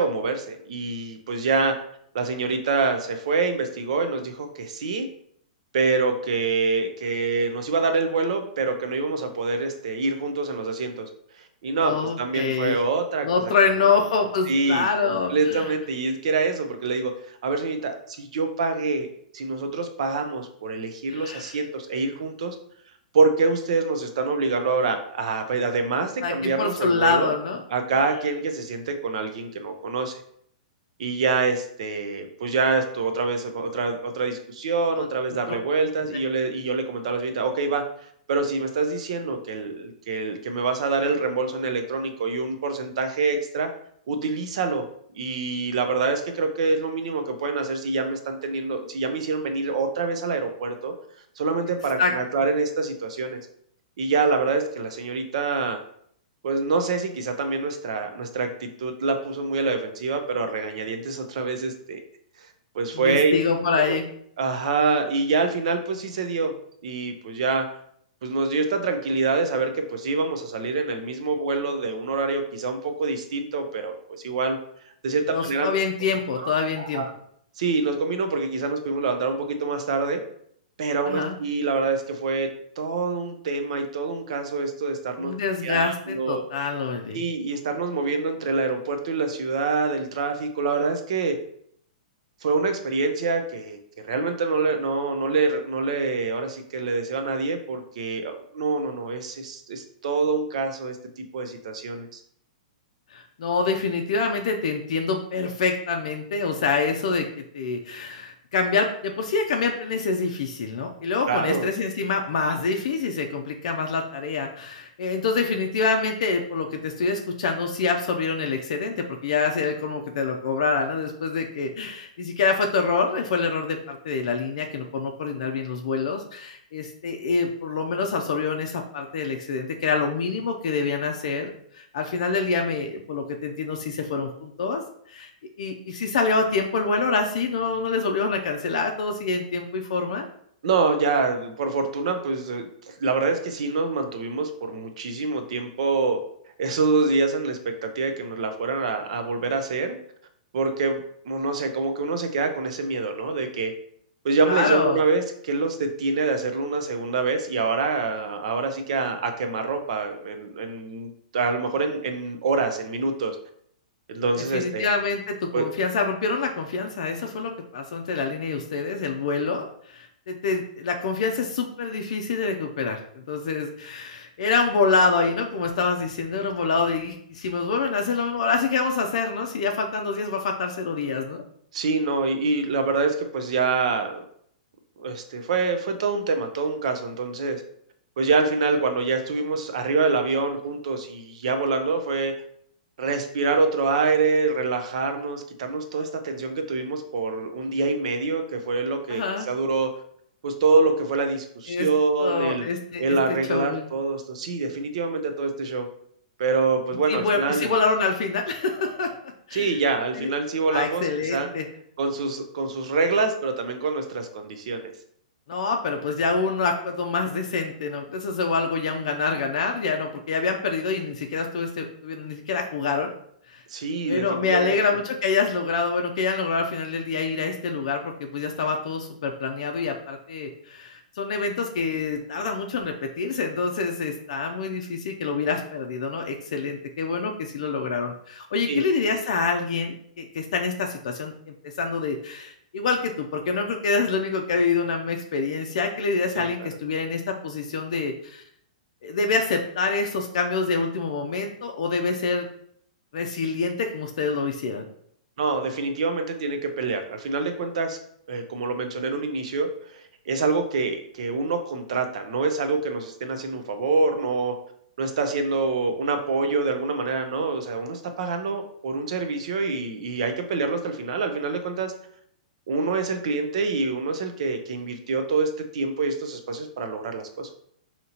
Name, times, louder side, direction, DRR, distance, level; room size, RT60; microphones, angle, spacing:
voice 1, 0.0-1.7 2.1-5.1 5.7-11.1 11.6-13.5 13.8-14.0 14.5-17.1 17.4-19.1 19.3-22.6 23.1-27.3 27.7-30.2 31.0-37.8 38.3-43.7 44.1-44.9 45.2-50.9 51.4-53.4 54.0-55.8 56.4-62.0 62.7-63.3 63.9-64.0 64.4-66.5 66.8-67.7 68.2-74.6 75.0-75.7 76.4-76.5 76.8-77.1 77.6-80.2 80.8-85.3 85.6-86.4 87.1-91.4 92.4-93.8 94.0-102.2 111.3-111.7 140.6-146.2 146.6-150.0 150.5-153.7 154.2-163.4 164.1-164.8 165.5-165.7 181.7-184.2 185.0-187.6 188.2-192.3 193.0-199.9 200.4-202.6 203.0-205.9 206.4-207.7 209.5-211.5 212.0-214.9 223.7-224.8 238.7-238.9 246.3-246.5 255.4-258.0 258.3-264.5 265.0-271.9 272.7-277.5, right 4 dB, 55° right, 7 dB, 0.6 m, -25 dB
voice 2, 11.8-12.8 13.2-15.7 21.1-21.6 26.2-27.6 35.0-35.1 52.0-52.1 62.9-64.0 75.3-77.0 81.1-81.4 85.2-87.2 103.1-135.3 135.6-140.3 154.5-155.0 164.4-181.4 199.1-199.5 201.7-201.9 202.2-203.9 207.1-209.2 209.5-209.8 210.2-210.3 210.7-211.6 215.5-223.1 223.5-223.6 224.1-248.4 249.0-252.5 253.1-254.8, left 4 dB, 55° left, 3 dB, 0.5 m, -26 dB
5.2 x 2.9 x 2.8 m, 0.67 s
hypercardioid pair, 175°, 4 cm